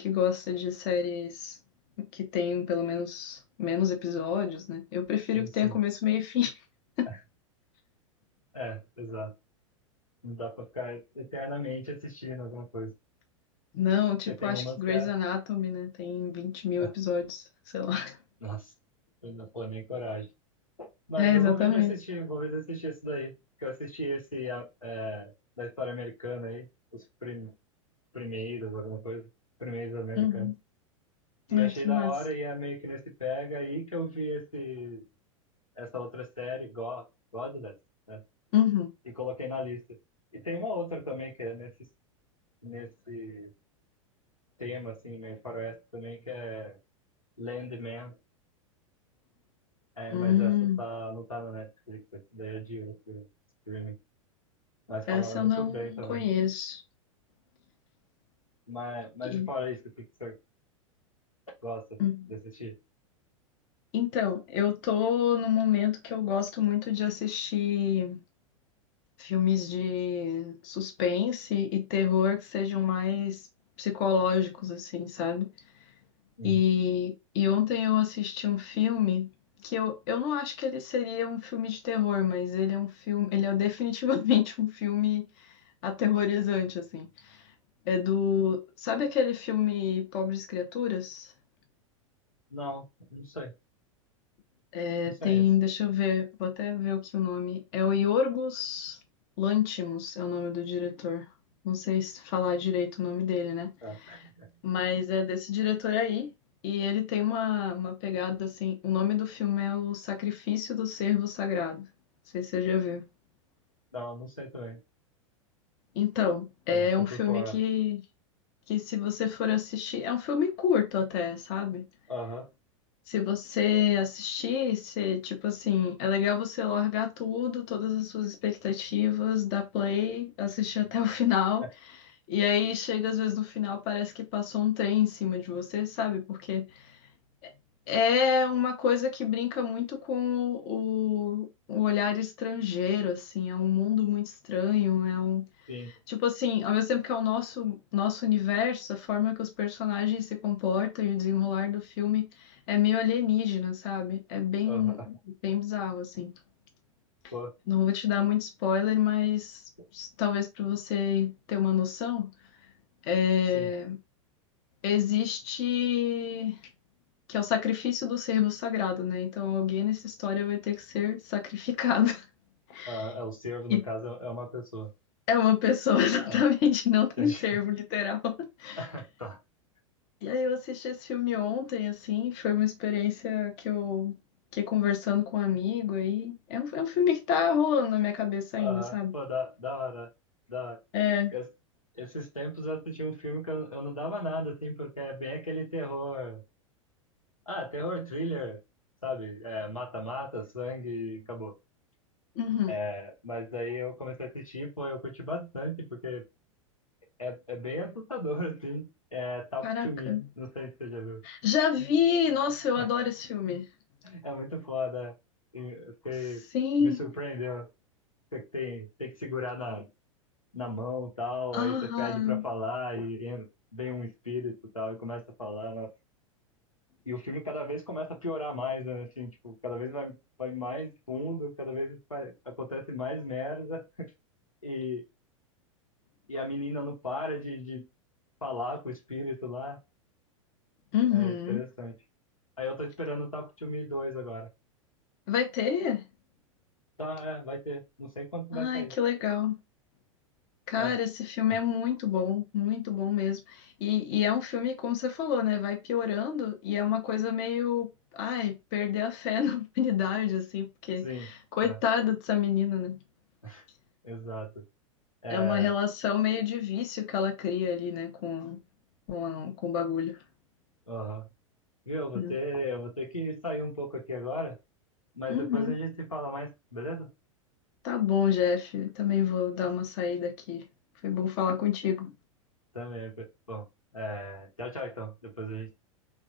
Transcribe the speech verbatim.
que gosta de séries que tem pelo menos menos episódios, né? Eu prefiro Sim, que tenha sim. começo, meio e fim. É, exato. Não dá pra ficar eternamente assistindo alguma coisa. Não, Porque tipo, tem acho que umas que Grey's é... Anatomy, né? Tem vinte mil episódios, sei lá. Nossa, eu ainda pô, nem coragem. Mas É, eu vou ver de exatamente. assistir, vou ver de assistir esse daí. Porque eu assisti esse é, da história americana aí, os prim- primeiros, alguma coisa. Primeiros americanos. Uhum. Eu É, achei que da massa. hora e é meio que nesse pega aí que eu vi esse, essa outra série, God, Godless, né? Uhum. E coloquei na lista. E tem uma outra também que é nesse, nesse tema, assim, meio faroeste também, que é Landman. É, mas essa Hum. tá, não tá na Netflix, essa daí é de outro streaming. Mas Essa eu falaram super bem não também. conheço. Mas, mas de E- fora isso, o que que você gosta hum. de assistir? Então, eu tô num momento que eu gosto muito de assistir filmes de suspense e terror que sejam mais psicológicos, assim, sabe? Hum. E, e ontem eu assisti um filme que eu, eu não acho que ele seria um filme de terror, mas ele é um filme, ele é definitivamente um filme aterrorizante, assim. É do, sabe aquele filme Pobres Criaturas? Não, não sei. É, Não sei tem, esse. deixa eu ver, vou até ver o que o nome. É o Yorgos Lanthimos, é o nome do diretor. Não sei se falar direito o nome dele, né? Tá. Mas é desse diretor aí. E ele tem uma, uma pegada assim. O nome do filme é O Sacrifício do Cervo Sagrado. Não sei se você já viu. Não, não sei também. Então, Eu é tô um por filme fora. que, que se você for assistir. É um filme curto até, sabe? Aham. Se você assistir, você, tipo assim, é legal você largar tudo, todas as suas expectativas, dar play, assistir até o final. É. E aí chega às vezes no final, parece que passou um trem em cima de você, sabe? Porque é uma coisa que brinca muito com o, o olhar estrangeiro, assim, é um mundo muito estranho, é um. Sim. Tipo assim, ao mesmo tempo que é o nosso, nosso universo, a forma que os personagens se comportam e o desenrolar do filme é meio alienígena, sabe? É bem, Aham. bem bizarro, assim. Pô, Não vou te dar muito spoiler, mas talvez para você ter uma noção, sim. é, existe que é o sacrifício do cervo sagrado, né? Então alguém nessa história vai ter que ser sacrificado. Ah, é, o cervo, no E caso, é uma pessoa. é uma pessoa, Ah, exatamente, não tem entendi. cervo literal. Tá. E aí eu assisti esse filme ontem, assim, foi uma experiência que eu fiquei conversando com um amigo aí. É um, é um filme que tá rolando na minha cabeça ainda, Ah, sabe? pô, da, da hora. Da hora. É, Es- Esses tempos eu assisti um filme que eu, eu não dava nada, assim, porque é bem aquele terror. Ah, terror thriller, sabe? É, mata-mata, sangue e acabou. uhum, É, mas daí eu comecei a assistir, pô, eu curti bastante, porque é, é bem assustador, assim. É Talk to caraca. Me, não sei se você já viu. Já vi! Nossa, eu adoro esse filme. É muito foda. E eu fiquei- me Sim, surpreendeu. Você que tem, tem que segurar na, na mão e tal, aí você pede pra aham. falar e en- vem um espírito e tal, e começa a falar. Nossa. E o filme cada vez começa a piorar mais, né? Assim, tipo, cada vez vai, vai mais fundo, cada vez vai- acontece mais merda. E, e a menina não para de, de falar com o espírito lá. É Uhum. interessante. Aí eu tô esperando o Talk to Me dois agora. Vai ter? Tá, é, vai ter. Não sei quando vai Ai, sair. que legal. É. Cara, esse filme é muito bom, muito bom mesmo. E, e é um filme, como você falou, né? Vai piorando e é uma coisa meio, ai, perder a fé na humanidade, assim, porque Sim, é, coitada dessa menina, né? exato. É uma É, relação meio de vício que ela cria ali, né, com, com, a- com o bagulho. aham. Viu, eu vou Hum. ter, eu vou ter que sair um pouco aqui agora, mas depois a Uhum. gente se fala mais, beleza? Tá bom, Jeff. Também vou dar uma saída aqui. Foi bom falar contigo. Também, bom. É, tchau, tchau, então. Depois a gente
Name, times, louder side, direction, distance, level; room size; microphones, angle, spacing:
voice 1, 0.0-1.6 2.0-6.5 7.0-7.1 13.7-17.4 17.7-18.2 21.2-22.0 30.2-30.5 31.5-32.1 38.5-38.9 50.1-50.8 55.1-56.8 59.2-59.5 62.0-62.4 63.9-68.2 69.2-73.5 73.8-75.5 76.4-79.3 79.6-85.5 85.8-87.4 87.9-91.3 94.7-99.0 99.4-101.2 101.6-103.7 104.0-104.3 104.6-106.3 106.6-111.9 112.3-113.0 116.0-118.0 118.7-121.9 123.1-131.6 132.3-136.9 137.9-145.4 146.1-155.1 155.4-156.3 157.7-159.6 159.9-162.3 163.1-164.0 164.8-166.6 167.3-172.2 172.7-173.0 173.7-173.8 175.3-178.3 178.6-178.9 180.2-184.2 184.5-189.1 190.9-191.3 202.4-202.7 209.6-210.2 211.2-213.7 216.5-217.0 221.5-222.4 240.9-241.6 245.3-246.0 248.5-249.6 250.7-263.0 265.3-268.6 269.1-270.2 272.1-272.4 275.3-275.7 277.8-280.6 281.0-282.1, left 9 dB, 40° left, 0.6 m, -28 dB
voice 2, 5.3-5.8 7.0-7.2 8.5-9.3 10.2-12.9 14.3-15.1 16.8-16.9 18.4-18.7 19.2-20.3 20.8-23.3 23.6-25.3 25.6-26.7 26.9-27.5 28.1-29.3 29.6-30.5 31.5-35.0 35.8-37.0 37.3-37.8 38.1-38.2 39.2-40.0 40.3-41.7 42.6-43.5 44.6-46.8 47.4-48.2 50.0-50.5 50.8-53.3 53.7-54.0 54.9-56.2 58.7-60.4 61.6-62.0 62.3-62.8 76.4-76.6 92.5-92.8 93.1-93.5 95.2-95.4 103.8-104.5 113.9-114.8 116.7-117.6 122.1-122.5 145.7-145.9 154.7-155.1 157.3-157.5 163.5-163.7 172.8-174.9 176.3-176.4 177.2-177.4 178.8-179.4 188.6-190.1 190.5-190.8 191.3-191.5 191.9-196.4 197.5-198.6 199.0-201.5 202.7-206.2 207.2-211.2 212.8-212.9 214.0-215.1 215.5-216.4 216.8-217.7 218.3-219.9 220.5-223.5 223.7-225.9 227.1-234.1 234.6-235.0 236.3-237.9 238.4-239.8 241.1-242.0 242.6-244.5 247.0-248.9 250.8-251.0 251.5-251.6 261.0-261.3 261.6-261.8 263.4-263.6 264.0-264.6 265.2-265.7 270.9-271.3 271.9-274.6 275.1-277.1 282.7-283.7 283.9-285.7, left 1 dB, 85° left, 1.0 m, -36 dB
3.2 x 2.5 x 2.5 m
figure-of-eight pair, 90°, 17 cm